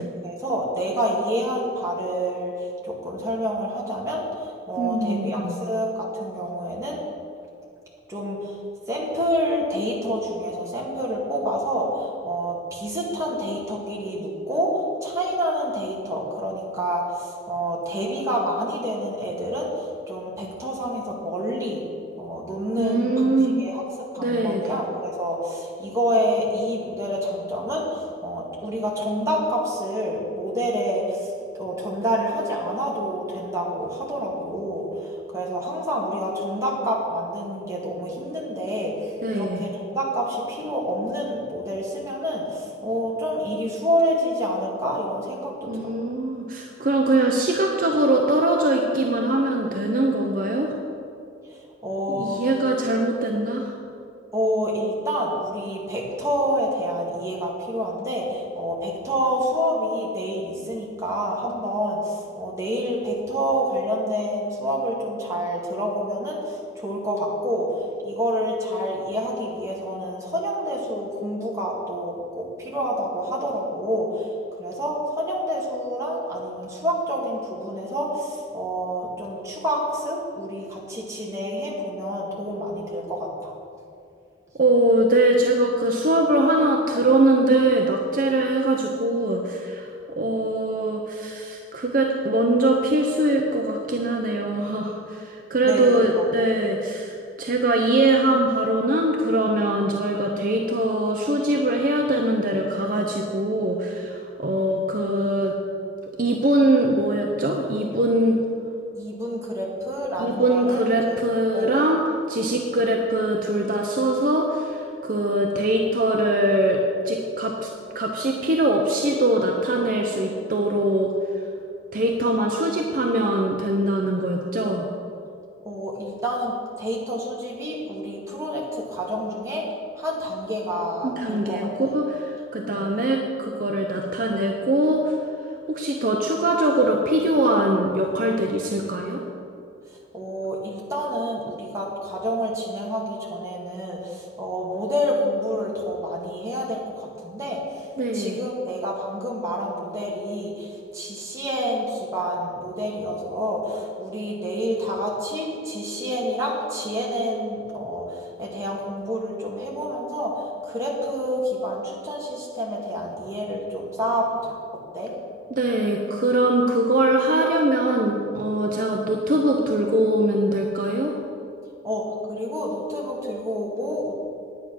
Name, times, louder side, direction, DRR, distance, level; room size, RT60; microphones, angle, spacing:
voice 1, 0.2-7.0 8.1-8.6 8.9-21.8 22.2-46.0 51.8-52.4 54.3-74.3 74.6-83.5 95.6-96.3 96.6-96.7 109.0-111.2 111.5-111.8 125.6-129.6 130.0-131.7 132.7-132.9 140.1-147.8 148.1-164.6 164.9-165.1 171.8-174.1, equal, 15° right, -3 dB, 2.0 m, -28 dB
voice 2, 4.8-5.5 22.8-23.6 24.2-24.6 39.2-39.6 45.7-50.8 52.1-53.7 84.6-105.5 106.2-108.4 110.2-112.0 112.3-117.7 117.9-121.1 121.9-124.9 131.0-135.2 135.7-139.2 148.0-148.4 165.5-171.1, right 1 dB, 45° right, 2 dB, 0.8 m, -22 dB
9.7 x 9.3 x 6.2 m, 2.5 s
head